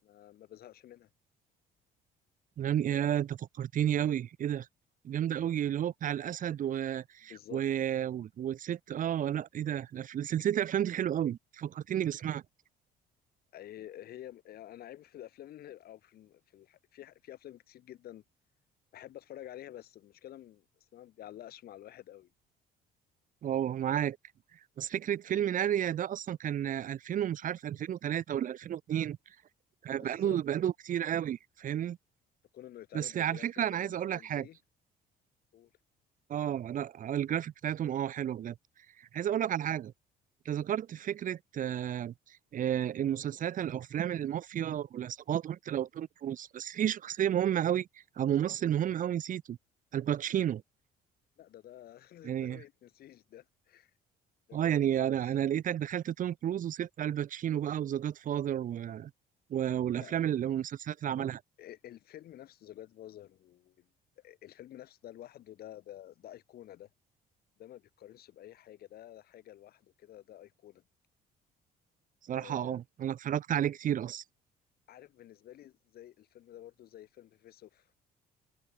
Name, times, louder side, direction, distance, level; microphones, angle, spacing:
voice 1, 0.0-1.1 2.9-3.1 7.3-7.6 13.5-18.2 18.9-22.3 30.0-30.4 32.5-34.6 35.5-35.7 51.4-53.9 54.5-54.7 55.0-55.3 59.9-60.2 61.0-61.3 61.6-63.9 64.2-66.9 67.6-70.8 72.3-72.8 74.9-77.9, left 12 dB, 65° left, 6.6 m, -50 dB
voice 2, 2.6-4.7 5.0-12.4 23.4-24.2 24.8-29.2 29.8-32.0 32.9-34.5 36.3-38.5 39.0-39.9 40.4-42.1 42.5-47.9 48.2-49.6 49.9-50.6 52.2-52.6 54.5-59.1 59.5-61.4 72.3-74.2, right 10 dB, 50° right, 1.3 m, -32 dB
cardioid pair, 110°, 17 cm